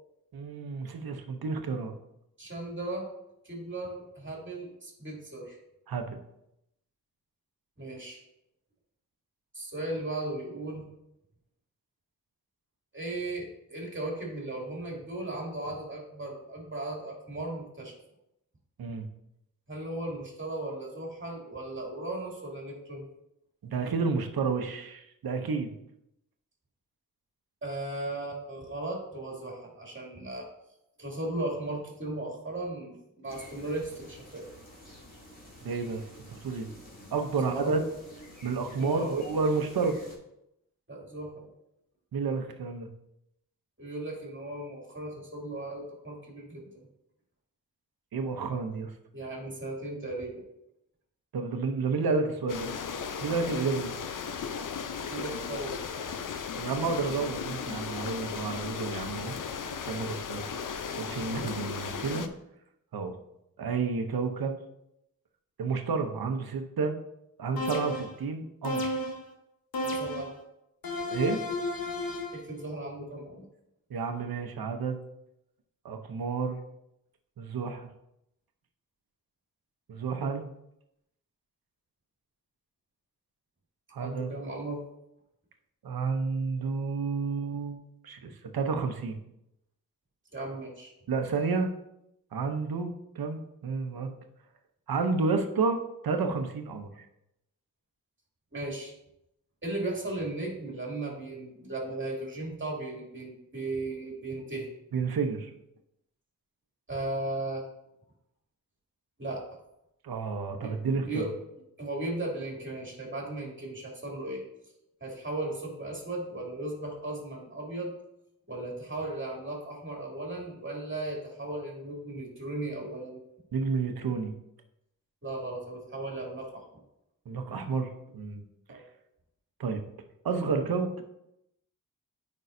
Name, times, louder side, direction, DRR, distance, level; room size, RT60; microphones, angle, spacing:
voice 1, 0.3-1.9 5.9-6.2 18.8-19.0 23.6-25.7 35.6-36.7 37.1-37.8 38.4-40.0 42.1-42.9 48.1-48.9 51.3-52.7 53.2-53.9 56.6-59.4 59.9-60.5 61.0-62.3 62.9-63.1 63.6-64.6 65.6-66.9 67.4-68.8 71.1-71.4 73.9-75.0 75.8-76.6 77.4-77.9 79.9-80.5 83.9-84.3 85.8-87.8 88.0-89.2 91.1-91.7 92.3-94.1 94.9-97.0 104.9-105.5 110.0-111.2 123.5-124.3 127.3-128.4 128.7-128.8 129.6-129.8 130.2-131.0, right 4 dB, 85° right, 6 dB, 0.8 m, -30 dB
voice 2, 2.4-3.1 3.4-5.6 7.8-8.2 9.5-10.9 12.9-17.9 19.7-23.1 27.6-30.5 31.0-34.5 37.4-37.8 38.8-39.1 40.9-41.5 43.8-46.9 49.1-50.4 54.8-55.7 69.8-70.3 72.3-73.4 84.0-84.8 90.3-90.9 98.5-98.9 99.6-104.7 106.9-107.7 109.2-109.4 110.6-110.7 111.0-111.3 111.8-114.4 115.0-117.9 118.5-123.2 125.2-126.8 128.7-128.8, right 2 dB, 35° right, -2 dB, 2.6 m, -36 dB
sound 1, 33.3-40.2, left 1 dB, 25° left, 2.6 m, -50 dB
sound 2, 52.5-62.3, left 6 dB, 60° left, 0.7 m, -36 dB
sound 3, 67.6-68.2 68.6-69.3 69.7-70.4 70.8-72.4, left 1 dB, 80° left, 1.2 m, -32 dB
9.2 x 5.4 x 2.7 m, 0.82 s
cardioid pair, 50°, 35 cm